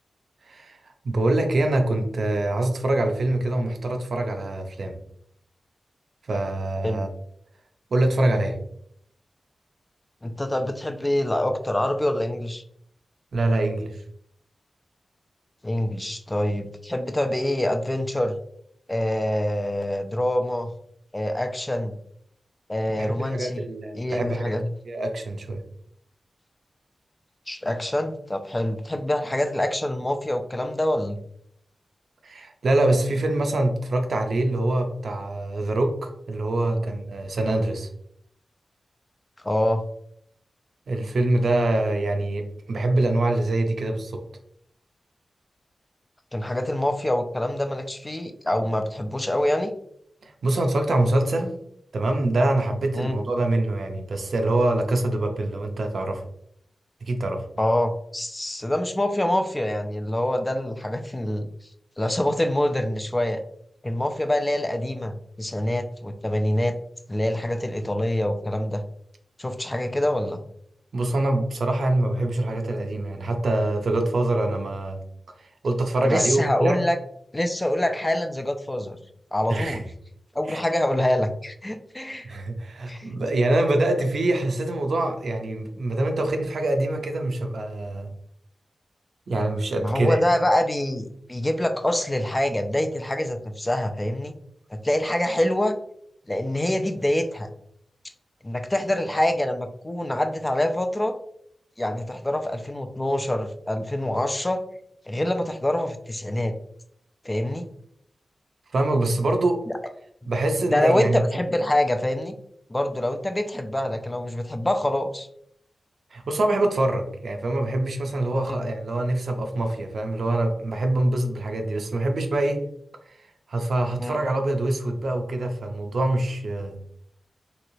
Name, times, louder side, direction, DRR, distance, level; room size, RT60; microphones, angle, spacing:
voice 1, 0.5-0.8 1.0-5.0 6.3-7.1 7.9-8.6 13.3-13.9 23.0-24.5 24.9-25.6 32.2-37.9 40.9-44.2 50.2-51.5 51.9-56.2 57.0-57.5 70.9-75.0 75.4-76.8 79.5-79.8 80.5-80.6 82.2-88.1 89.3-90.2 108.7-109.6 110.3-111.2 116.1-122.6 123.5-126.8, right 2 dB, 75° right, 4 dB, 0.5 m, -24 dB
voice 2, 10.2-12.6 15.6-18.4 18.9-20.7 21.1-21.9 22.7-23.6 23.9-24.7 27.5-31.2 36.7-36.8 39.4-39.8 46.3-49.7 52.9-53.2 57.6-61.5 62.0-63.4 63.8-66.7 67.1-68.8 69.4-70.4 76.0-77.0 77.3-79.0 79.3-79.8 80.4-82.3 82.9-83.1 89.8-94.3 94.7-95.8 96.3-97.5 98.4-101.1 101.8-104.6 105.1-106.5 107.2-107.7 110.7-112.3 112.7-115.3 118.3-118.6 124.0-124.2, left 1 dB, 20° left, 7 dB, 0.3 m, -25 dB
3.0 x 2.9 x 2.7 m, 0.69 s
wide cardioid pair, 70°, 0 cm